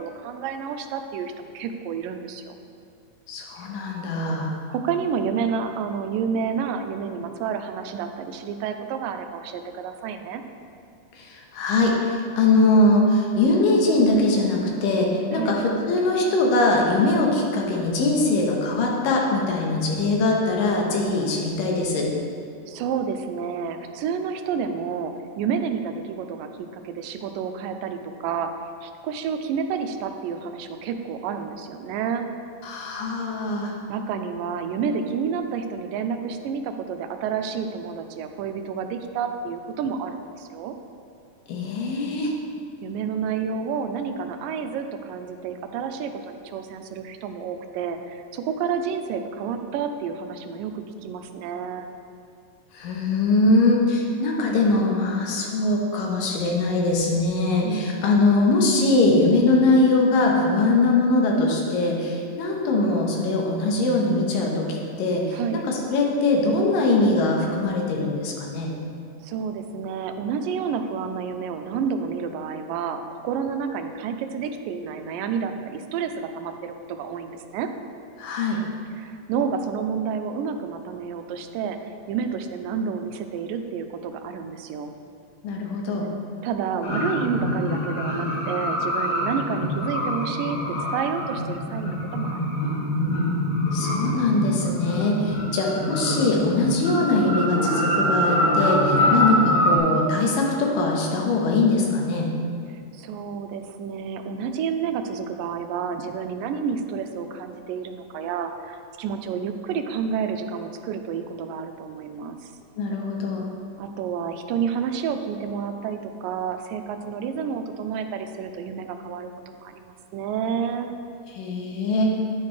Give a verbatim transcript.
考え直したっていう人も結構いるんですよ。そうなんだ。他にも夢なあの有名な夢にまつわる話だったり知りたいことがあれば教えてくださいね。はい。あの、有名人だけじゃなくて、なんか普通の人が夢をきっかけに人生が変わったみたいな事例があったら、ぜひ知りたいです。そうですね。普通の人でも夢で見た出来事がきっかけで仕事を変えたりとか、引っ越しを決めたりしたっていう話は結構あるんですよね。はあ。中には夢で気になった人に連絡してみたことで新しい友達や恋人ができたっていうこともあるんですよ。ええ。夢の内容を何かの合図と感じて新しいことに挑戦する人も多くて、そこから人生が変わったっていう話もよく聞きますね。うーん、なんかでもまあそうかもしれないですね。あの、もし夢の内容が不安なものだとして、何度もそれを同じように見ちゃうときって、はい。なんかそれってどんな意味が含まれてるんですかね。そうですね。同じような不安な夢を何度も見る場合は、心の中に解決できていない悩みだったり、ストレスが溜まっていることが多いんですね。はい。脳がその問題をうまくまとめようとして、夢として何度も見せているっていうことがあるんですよ。なるほど。ただ、悪い意味ばかりだけではなくて、自分に何かに気づいてほしいって伝えようとしているサインのこともあります。そうなんですね。じゃあ、もし同じような夢が続く場合って、何かこう、対策とかした方がいいんですかね。そうですね。同じ夢が続く場合は、自分に何にストレスを感じているのかや、気持ちをゆっくり考える時間を作るといいことがあると思います。なるほど。あとは人に話を聞いてもらったりとか、生活のリズムを整えたりすると夢が変わることもありますね。へえ。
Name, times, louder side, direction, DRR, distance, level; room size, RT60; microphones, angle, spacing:
voice 1, 0.0-2.6 4.7-10.4 15.3-15.6 22.7-28.5 28.8-32.3 33.9-40.7 42.8-51.9 57.6-58.0 65.3-65.6 69.2-77.7 79.0-84.9 86.4-92.5 99.0-99.2 102.7-112.5 113.8-120.9, right 6 dB, 85° right, 7 dB, 2.2 m, -30 dB
voice 2, 3.3-4.5 11.2-22.1 32.6-33.7 41.5-42.3 52.7-68.7 78.2-78.6 85.4-86.1 93.7-102.3 112.8-113.5 121.4-122.2, left 2 dB, 85° left, -1 dB, 2.8 m, -22 dB
sound 1, 86.8-99.8, left 1 dB, 45° left, 2.0 m, -25 dB
10.0 x 9.5 x 3.2 m, 2.4 s
omnidirectional pair, 3.9 m